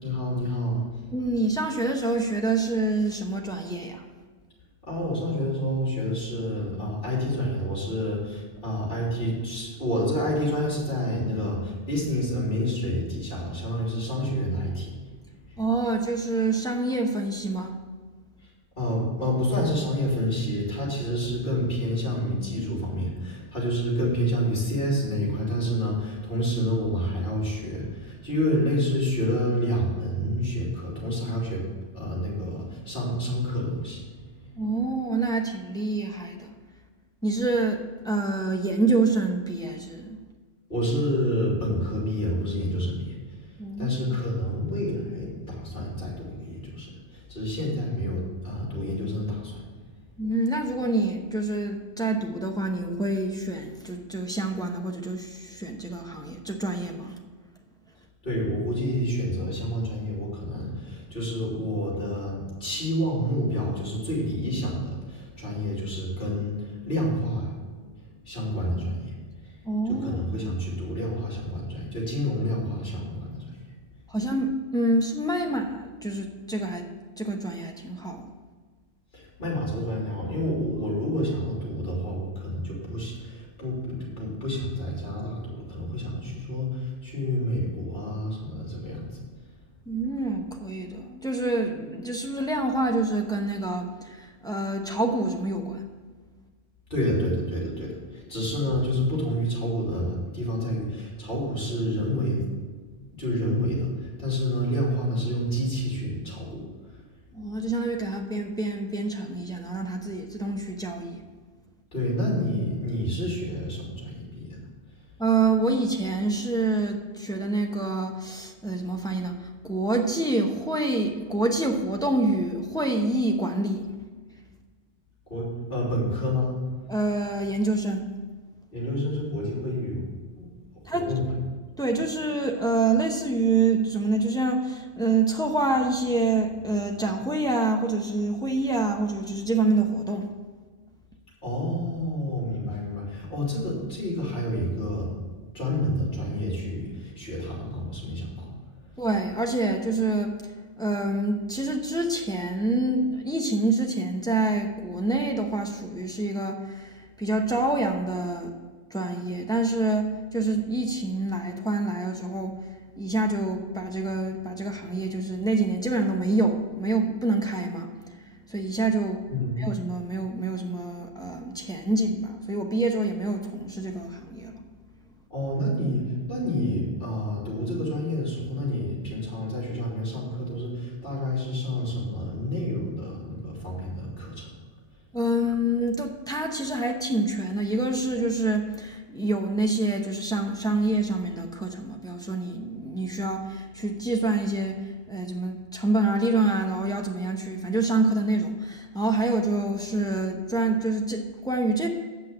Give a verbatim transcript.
你好，你好。你上学的时候学的是什么专业呀？啊，我上学的时候学的是呃 I T 专业的，我是呃 I T，我的这个 I T 专业是在那个 Business Administration 底下的，相当于是商学院的 I T。哦，就是商业分析吗？呃呃，不算是商业分析，它其实是更偏向于技术方面，它就是更偏向于 C S 那一块。但是呢，同时呢，我们还要学，就有点类似学了两门学科，同时还要学呃那个商商科的东西。哦，那还挺厉害的。你是呃研究生毕业是？我是本科毕业，我不是研究生毕业，但是可能未来打算再读一个研究生，只是现在没有啊、呃、读研究生的打算。嗯，那如果你就是在读的话，你会选就就相关的，或者就选这个行业这专业吗？对，我估计选择相关专业，我可能就是我的期望目标，就是最理想的专业，就是跟量化相关的专业，就可能会想去读量化相关的专业，就金融量化相关的专业。好像嗯是麦马，就是这个还这个专业还挺好的。麦马这个专业挺好，因为我我如果想要读的话，我可能就不喜不不不不想在加拿大读了，可能会想去说去美国啊什么的这个样子。嗯，可以的，就是这是不是量化就是跟那个呃炒股什么有关？对的，对的，对的，对的。只是呢，就是不同于炒股的地方在于，炒股是人为，就是人为的，但是呢，量化呢是用机器去炒股。哦，就相当于给它编编编程一下，然后让它自己自动去交易。对，那你你是学什么专业毕业的？呃，我以前是学的那个，呃，怎么翻译呢？国际会国际活动与会议管理。国呃本科吗？呃，研究生。研究生是国际会议与活动管理。对，就是呃，类似于什么呢？就像呃，策划一些呃展会呀、啊，或者是会议啊，或者就是这方面的活动。哦，明白明白。哦，这个这个还有一个专门的专业去学它的吗？我是没想到。对，而且就是嗯、呃，其实之前疫情之前，在国内的话，属于是一个比较朝阳的专业，但是就是疫情来突然来的时候，一下就把这个把这个行业就是那几年基本上都没有没有不能开嘛，所以一下就没有什么没有没有什么呃前景吧，所以我毕业之后也没有从事这个行业了。哦，那你那你啊、呃、读这个专业的时候，那你平常在学校里面上课都是大概是上什么内容的那个方面的课程？嗯，都它其实还挺全的，一个是就是有那些就是商商业上面的课程嘛，比方说你你需要去计算一些呃什么成本啊、利润啊，然后要怎么样去，反正就商科的内容。然后还有就是专就是这关于这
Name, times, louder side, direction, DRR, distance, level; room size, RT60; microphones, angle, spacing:
voice 1, 0.0-1.0 4.8-15.0 15.5-15.6 18.8-31.7 31.9-34.6 40.7-43.5 43.8-49.6 58.2-67.9 68.2-69.2 69.4-69.5 69.9-73.7 79.1-89.2 96.9-102.5 103.1-107.0 111.9-114.6 125.3-126.6 128.7-130.1 130.4-130.5 130.9-131.2 141.4-145.2 145.5-148.5 169.3-169.6 175.3-184.5, equal, 50° left, -4 dB, 3.5 m, -29 dB
voice 2, 1.1-4.0 15.6-17.8 34.6-36.5 37.2-40.2 43.6-44.2 50.2-57.2 69.6-70.5 74.1-76.9 77.2-78.3 89.9-95.8 107.3-111.2 115.2-124.0 126.9-128.1 130.8-131.1 131.8-140.3 149.0-158.6 158.9-162.6 163.0-169.3 169.6-174.6 185.1-201.9, right 2 dB, 5° left, 2 dB, 0.8 m, -27 dB
7.7 x 6.1 x 7.9 m, 1.4 s
omnidirectional pair, 1.2 m